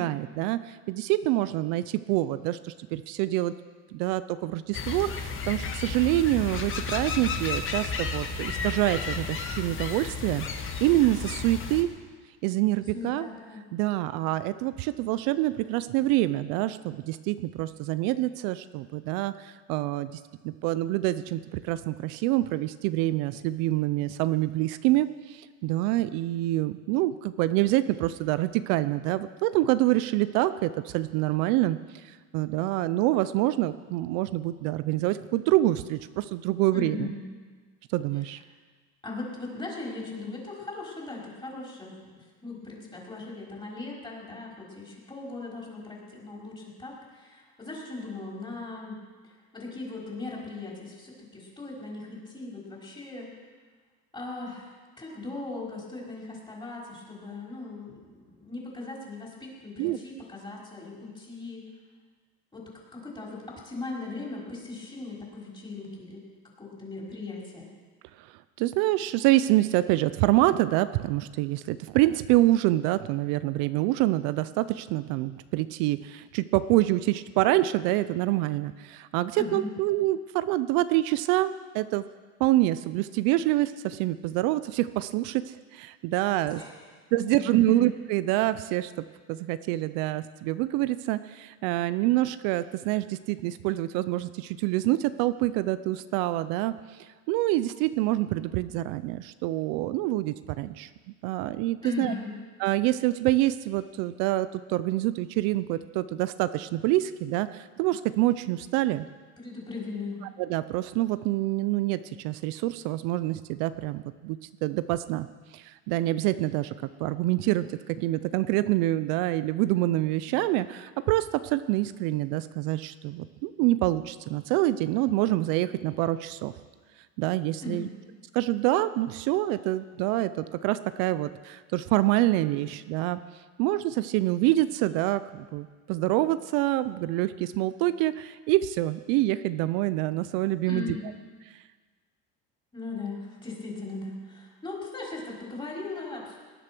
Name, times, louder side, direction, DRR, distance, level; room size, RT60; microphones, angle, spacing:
voice 1, 0.0-3.5 3.9-11.9 12.4-13.3 13.7-20.1 20.4-31.8 32.0-37.1 37.9-38.4 59.8-60.0 68.6-82.0 82.4-85.4 85.7-86.6 87.1-96.7 97.3-100.9 101.2-102.1 102.6-109.0 110.4-115.3 115.5-116.7 117.0-126.5 127.2-127.9 128.3-133.2 133.6-141.0, right 16 dB, 75° right, 14 dB, 0.7 m, -26 dB
sound 1, 4.7-11.8, left 4 dB, 35° left, 1.7 m, -33 dB
voice 2, 12.9-13.6 36.7-37.2 38.1-38.2 39.0-49.0 49.2-53.3 54.1-61.6 62.5-66.2 66.6-67.7 79.3-79.7 86.5-86.8 87.1-87.9 101.8-102.3 109.4-110.2 127.6-128.0 140.6-141.2 142.7-146.4, left 3 dB, 15° left, -3 dB, 5.1 m, -38 dB
19.0 x 11.0 x 6.1 m, 1.5 s
cardioid pair, 115°, 34 cm